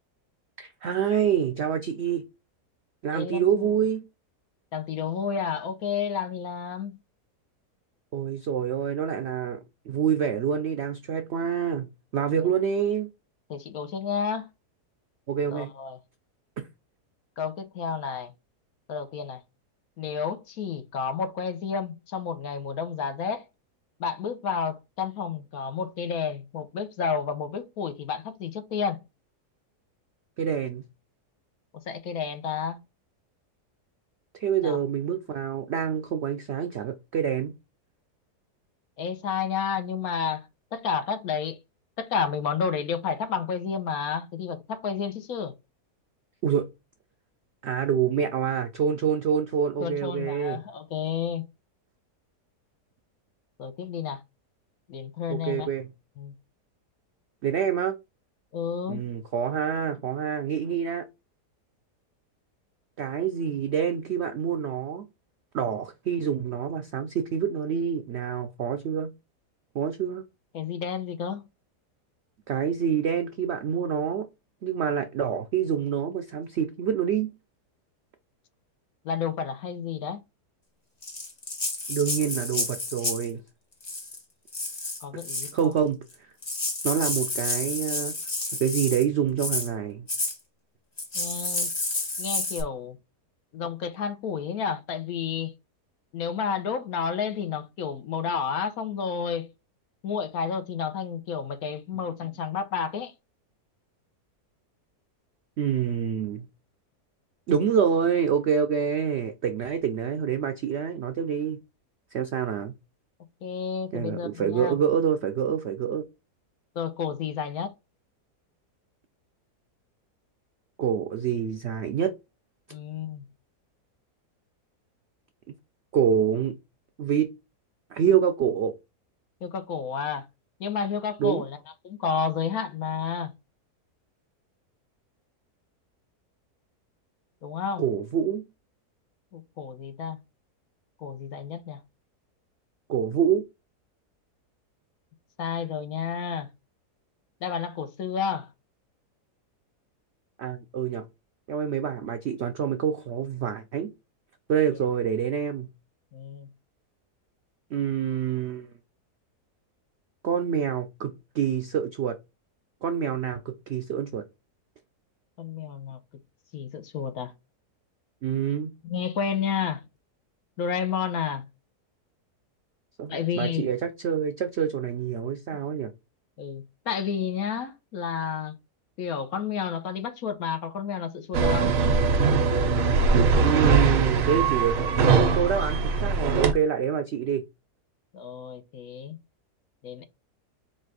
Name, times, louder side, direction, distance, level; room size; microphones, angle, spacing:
voice 1, 0.6-2.2 3.0-4.0 8.1-9.6 9.9-13.1 15.3-15.7 16.6-16.7 30.4-30.8 34.3-37.5 46.4-46.7 47.6-50.6 55.3-55.9 57.4-58.0 58.9-61.1 63.0-65.1 65.5-69.1 69.7-70.2 72.5-74.3 74.6-77.3 81.9-83.4 85.5-86.3 86.8-88.2 88.6-90.1 105.6-106.5 107.5-111.6 112.1-112.7 113.9-116.1 120.8-122.1 125.9-126.6 127.0-127.3 127.9-128.7 131.2-131.4 137.8-138.5 142.9-143.5 150.4-151.1 151.5-153.9 154.5-155.7 157.7-158.7 160.2-162.2 162.8-164.2 168.2-168.7 173.0-175.9 183.4-184.8 185.1-187.4, right 8 dB, 85° right, 0.5 m, -26 dB
voice 2, 3.1-3.7 4.7-7.0 12.3-12.5 13.5-14.5 15.5-16.0 17.4-18.3 18.9-19.4 20.0-23.5 24.0-29.0 31.9-32.8 34.6-34.8 39.0-40.4 40.7-41.6 42.0-45.5 49.8-51.4 53.6-54.2 54.9-55.7 56.2-56.3 58.5-59.0 70.5-71.4 79.0-80.2 85.0-85.7 91.1-91.7 92.2-93.0 93.5-95.5 96.1-99.5 100.0-103.1 113.4-114.7 116.7-117.7 122.7-123.3 129.4-130.2 130.6-131.6 131.8-133.3 137.4-137.8 139.3-140.2 141.0-141.8 145.4-146.5 147.4-148.5 154.7-154.8 156.1-156.5 165.4-166.0 166.5-167.3 168.8-169.8 170.6-171.5 173.1-173.7 176.4-178.5 179.0-181.8 188.1-189.2 189.8-190.0, left 6 dB, 65° left, 1.2 m, -31 dB
Rattle (instrument), 81.0-83.3 83.8-84.2 84.5-85.6 86.1-86.2 86.4-89.1 89.4-89.7 90.1-90.4 91.0-92.6, left 2 dB, 30° left, 1.1 m, -30 dB
sound 1, 181.3-186.5, right 4 dB, 60° right, 1.2 m, -21 dB
4.3 x 2.5 x 4.6 m
omnidirectional pair, 1.8 m